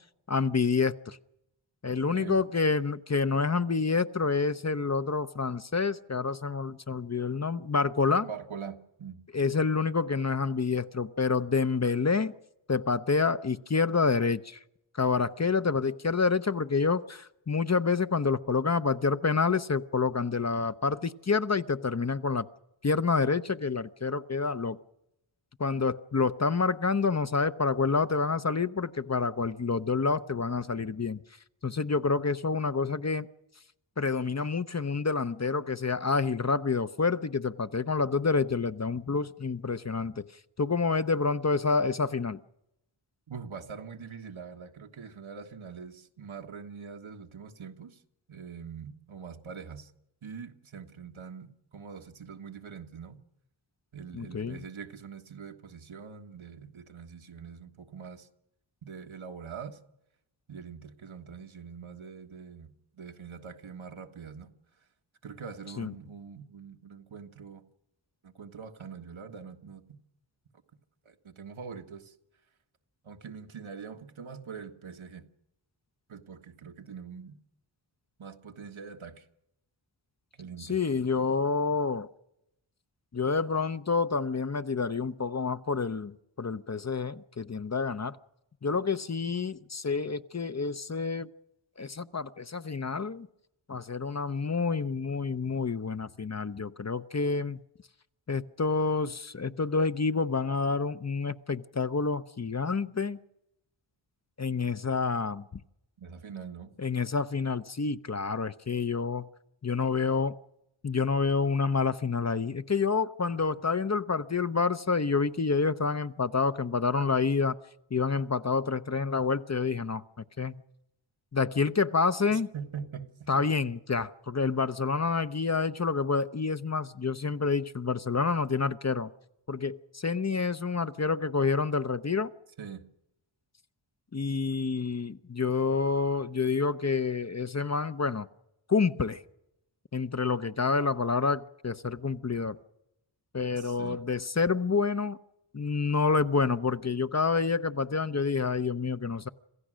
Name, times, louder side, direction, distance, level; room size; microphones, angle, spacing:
voice 1, 0.3-1.2 1.8-8.3 9.3-12.3 12.7-14.6 14.9-22.5 22.8-24.8 25.6-31.2 31.6-33.3 34.0-40.2 40.6-42.4 54.1-54.6 65.8-65.9 80.7-82.1 83.1-88.2 88.6-91.3 91.8-93.3 93.7-97.6 98.3-103.2 104.4-105.5 106.8-109.3 109.6-110.3 110.8-117.5 117.9-120.0 120.4-120.6 121.3-122.5 123.3-129.1 129.5-132.3 134.1-138.3 138.7-139.2 139.9-142.6 143.3-145.2 145.5-149.3, left 4 dB, 35° left, 0.7 m, -28 dB
voice 2, 8.2-9.2 43.3-48.0 48.3-49.9 50.2-53.2 53.9-58.3 58.8-59.8 60.5-64.5 65.2-67.6 68.2-70.0 71.0-72.1 73.0-75.3 76.1-77.4 78.2-79.2 80.3-80.8 106.0-106.7 122.3-123.5 132.6-132.8 143.6-144.0, right 6 dB, 85° right, 1.5 m, -43 dB
27.0 x 15.5 x 6.3 m
wide cardioid pair, 65°, 47 cm